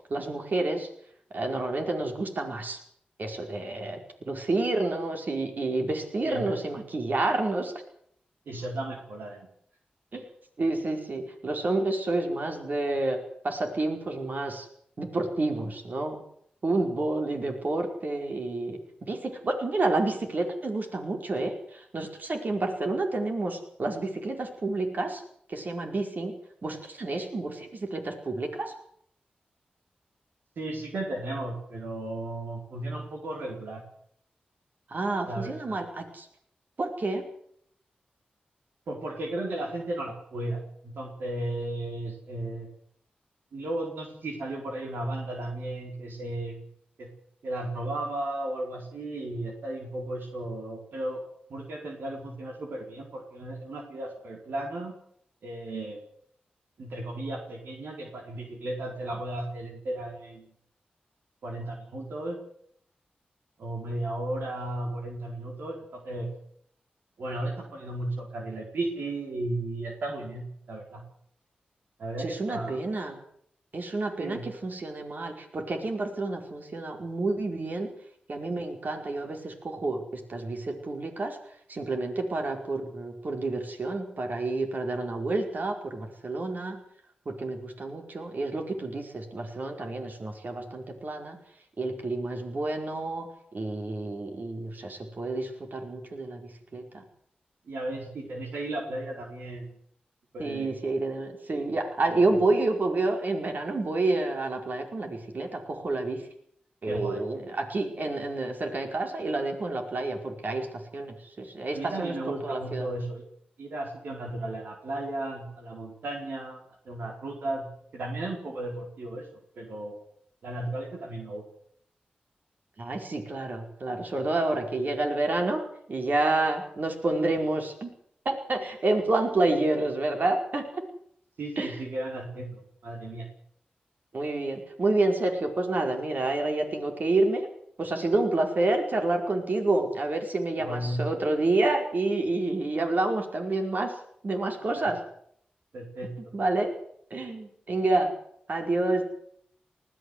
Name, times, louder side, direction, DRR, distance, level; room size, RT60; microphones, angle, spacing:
voice 1, 0.1-0.9 1.3-2.8 3.2-7.7 10.1-10.3 10.6-13.2 13.4-14.7 15.0-16.2 16.6-25.2 25.5-26.4 26.6-28.7 34.9-36.3 36.8-37.3 72.2-73.2 73.7-77.9 78.3-81.4 81.7-86.8 87.2-91.4 91.8-93.3 93.5-97.0 100.4-106.3 106.8-112.1 112.4-112.9 122.8-125.6 125.9-127.9 128.2-130.8 131.6-131.8 134.1-137.5 137.8-144.0 144.2-145.0 146.3-146.7 147.1-148.1 148.5-149.0, right 2 dB, 60° right, 3 dB, 4.9 m, -29 dB
voice 2, 8.5-9.5 30.6-33.8 35.3-35.8 38.9-40.6 40.8-42.7 43.5-46.7 47.0-47.1 47.4-51.2 51.5-54.9 55.4-56.0 56.8-60.5 61.4-62.4 63.6-66.3 67.2-71.0 72.0-72.8 74.2-74.4 97.7-99.7 100.3-100.7 102.1-102.4 106.9-107.2 111.7-113.2 113.6-119.3 119.6-120.0 120.4-121.4 131.4-133.3 140.6-141.1 144.8-144.9 145.7-146.3, right 1 dB, 85° right, 1 dB, 4.3 m, -35 dB
20.0 x 16.5 x 8.2 m, 0.67 s
cardioid pair, 45°, 3 cm